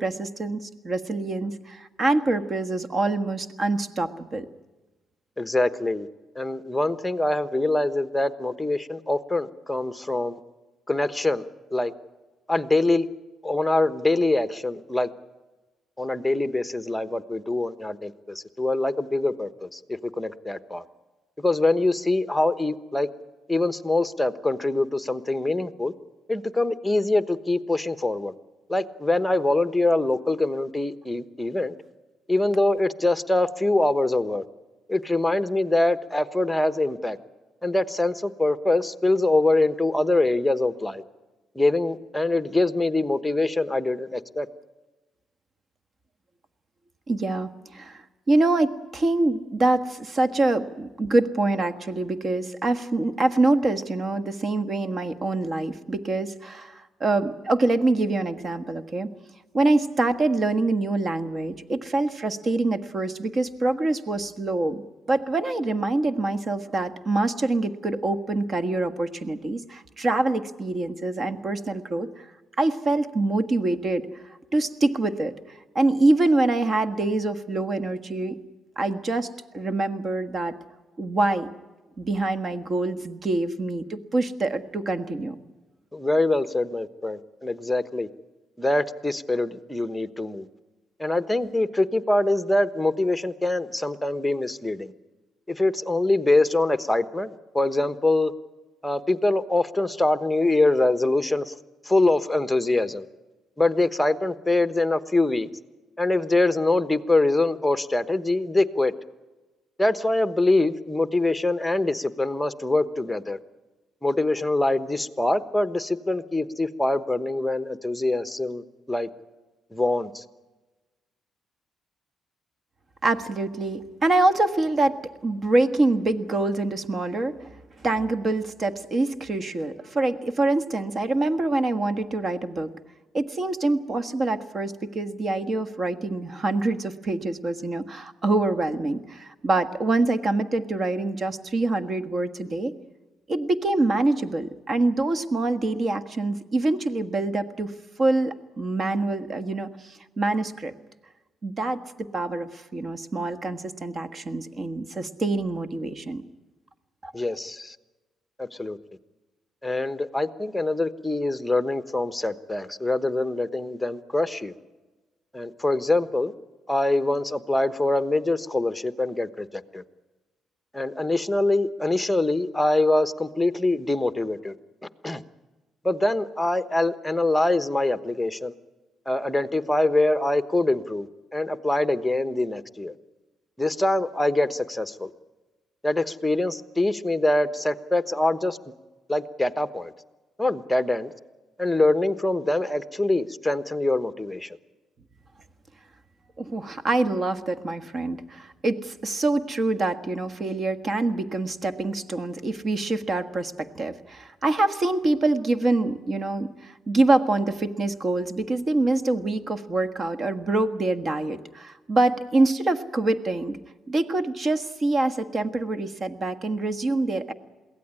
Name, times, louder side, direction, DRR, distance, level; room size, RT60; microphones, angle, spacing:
voice 1, 0.0-4.5 47.1-59.1 59.5-64.8 65.1-72.2 72.6-74.2 74.5-75.3 75.7-78.3 78.8-79.3 79.5-80.5 81.0-81.5 82.0-85.3 123.0-124.9 125.2-127.6 127.8-132.7 133.1-142.7 143.3-147.7 148.0-150.7 151.4-156.2 157.0-157.1 196.4-213.6 213.9-217.3, right 2 dB, 40° right, 9 dB, 1.5 m, -25 dB
voice 2, 5.4-6.1 6.3-10.4 10.9-11.5 11.7-11.9 12.5-13.1 13.4-15.1 16.0-20.8 21.4-23.1 23.5-25.9 26.3-28.3 28.7-31.7 32.3-34.4 34.9-37.2 37.6-41.0 41.5-44.5 85.9-88.1 88.6-90.5 91.0-94.9 95.5-98.3 98.8-101.5 101.8-103.1 103.6-105.5 106.0-108.9 109.8-113.4 114.0-119.1 119.7-120.2 157.1-157.8 158.4-158.8 159.6-164.5 165.3-166.3 166.7-169.8 170.7-174.5 175.0-175.2 175.8-178.5 179.1-182.9 183.6-185.1 185.8-188.6 189.1-189.9 190.4-191.1 191.6-194.6, left 2 dB, 5° left, 10 dB, 1.1 m, -24 dB
22.5 x 16.5 x 9.8 m, 1.2 s
cardioid pair, 90°, 0 cm